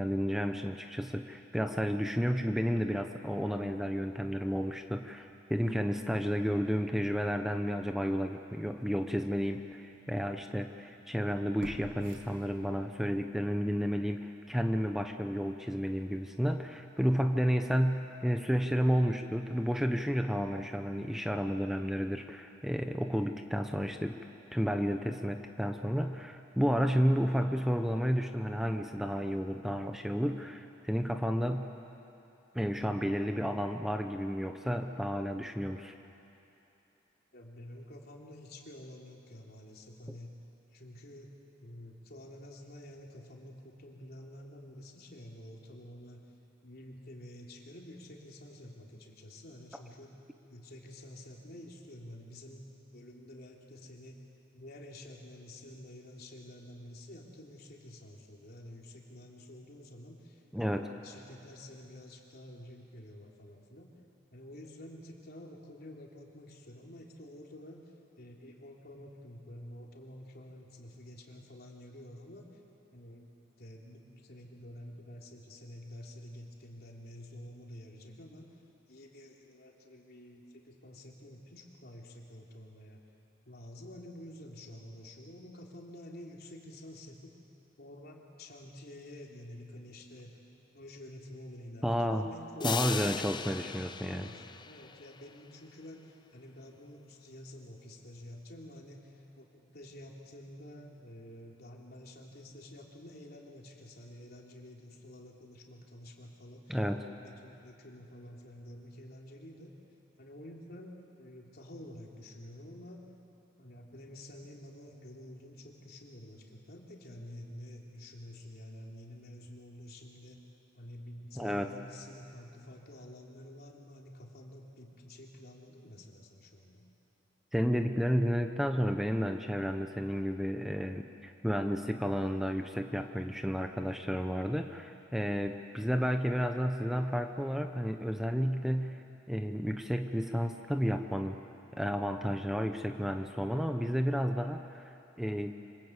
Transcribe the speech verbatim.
dinleyeceğim için açıkçası biraz sadece düşünüyorum. Çünkü benim de biraz ona benzer yöntemlerim olmuştu. Dedim ki hani stajda gördüğüm tecrübelerden mi acaba yola gitme, bir yol çizmeliyim veya işte çevremde bu işi yapan insanların bana söylediklerini mi dinlemeliyim, kendimi başka bir yol çizmeliyim gibisinden. Böyle ufak deneysel e, süreçlerim olmuştu. Tabii boşa düşünce tamamen şu an hani iş arama dönemleridir. E, okul bittikten sonra işte tüm belgeleri teslim ettikten sonra. Bu ara şimdi bu ufak bir sorgulamaya düştüm. Hani hangisi daha iyi olur, daha şey olur. Senin kafanda e, şu an belirli bir alan var gibi mi yoksa daha hala düşünüyor musun? Ya benim kafamda hiçbir alan yok ya maalesef hani çünkü e, şu an en azından yani kafamda kurduğum planlardan birisi şey yani ortalamamı iyi bir seviyeye çıkarıp yüksek lisans yapmak açıkçası hani çünkü yüksek lisans yapmayı istiyorum yani bizim bölümde belki de seni diğer inşaat mühendislerinden ayıran şeylerden birisi yaptığım yüksek lisans oluyor yani yüksek mühendis olduğun zaman Evet. e, şirketler seni birazcık daha öncelik veriyorlar falan filan. Yani o yüzden bir tık daha o konuya odaklanmak istiyorum ama işte orada da e, bir ortalama sıkıntı. Yani ortalama şu an sınıfı geçmem falan yarıyor ama hani işte bu seneki dönemki dersleri, iki senelik dersleri geçtiğimden mezun olmama da yarayacak ama iyi bir üniversitede bir yüksek lisans yapmam için çok daha yüksek bir ortalamaya lazım. Hani bu yüzden şu an uğraşıyorum ama kafamda hani yüksek lisans yapıp oradan şantiyeye yönelik hani işte proje yönetimi olur ileride Daha falan. En daha kolay üzerine çalışmayı düşünüyorsun yani. evet ya benim çünkü ben hani daha bu yazın ofis stajı yapacağım ve hani ofis stajı yaptığımda e, daha hani ben şantiye stajı yaptığımda eğlendim açıkçası. Hani eğlenceliydi. Ustalarla konuşmak, tanışmak falan. Evet. Beton dökümü falan filan görmek eğlenceliydi. Hani o yüzden e, saha olarak düşünüyorum ama hani akademisyenliğin bana göre olduğunu çok düşünmüyorum açıkçası. Sen peki hani ne düşünüyorsun yani hani yeni mezun olduğu şimdi hani bilgisayar Evet. mühendisliğinin farklı farklı alanları var mı? Hani kafanda bir, bir şey planladın mı mesela sen şu anda? Senin dediklerini dinledikten sonra benim de hani çevremde senin gibi e, mühendislik alanında yüksek yapmayı düşünen arkadaşlarım vardı. E, bizde belki biraz daha sizden farklı olarak hani özellikle e, yüksek lisans tabii yapmanın e, avantajları var yüksek mühendis olmanın ama bizde biraz daha e,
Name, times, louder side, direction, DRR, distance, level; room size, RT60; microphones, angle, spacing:
voice 1, 0.0-24.1 24.5-31.7 32.5-35.9 60.5-60.9 91.8-92.3 92.6-94.3 106.7-107.0 121.4-121.7 127.5-141.4 141.7-145.5, equal, ahead, 5 dB, 0.8 m, -31 dB
sound 1, 8.3-8.4 9.0-9.1 11.6-13.0 13.4-13.5, right 1 dB, 80° right, 2.1 m, -49 dB
voice 2, 37.3-40.3 40.7-41.3 41.6-46.2 46.6-50.2 50.5-52.7 52.9-54.2 54.5-63.9 64.3-67.8 68.2-72.5 72.9-73.3 73.6-78.4 78.9-83.0 83.5-87.3 87.8-90.4 90.7-93.6 93.9-109.7 110.2-113.0 113.6-120.4 120.7-126.8, left 1 dB, 55° left, -1 dB, 3.4 m, -49 dB
sound 2, 92.6-95.3, left 6 dB, 25° left, 0.5 m, -37 dB
27.5 x 25.5 x 8.3 m, 2.9 s
head